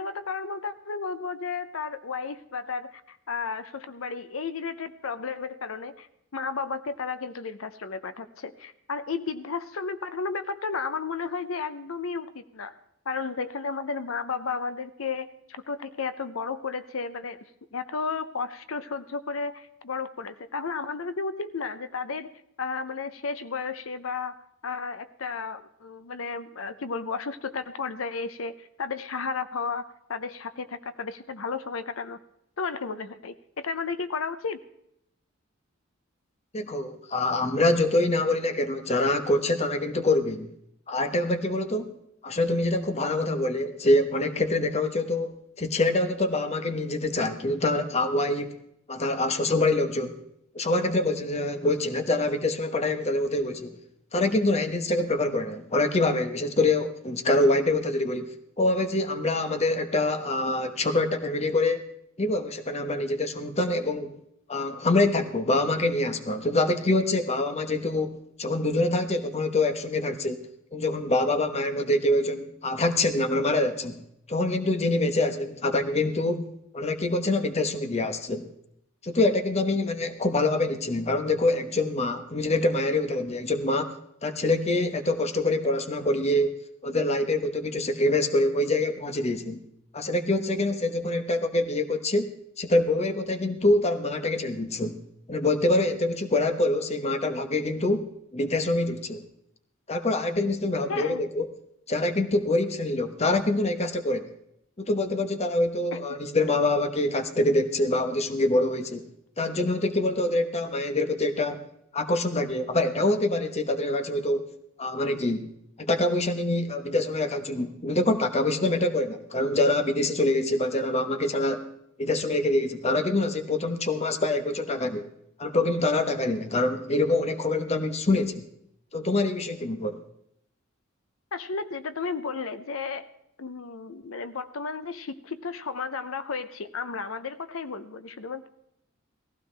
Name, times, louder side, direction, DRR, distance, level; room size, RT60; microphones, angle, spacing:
voice 1, 0.0-6.1 6.3-12.7 13.1-17.4 17.7-22.3 22.6-24.3 24.6-32.2 32.6-34.6 100.9-101.2 131.3-133.1 133.4-138.5, left 5 dB, 90° left, 12 dB, 0.7 m, -33 dB
voice 2, 36.5-40.5 40.9-41.9 42.2-48.5 48.9-50.2 50.5-53.8 54.1-61.8 62.2-64.1 64.5-68.1 68.4-70.4 70.7-74.0 74.3-76.5 76.7-78.5 79.0-84.0 84.2-86.6 86.8-89.6 89.9-92.3 92.6-95.0 95.3-98.0 98.3-99.3 99.9-101.5 101.9-104.3 104.8-109.1 109.4-111.6 111.9-114.4 114.8-115.5 115.8-121.6 122.0-125.1 125.4-128.4 128.9-130.0, left 2 dB, 30° left, 8 dB, 1.0 m, -25 dB
19.0 x 15.0 x 3.3 m, 0.76 s
head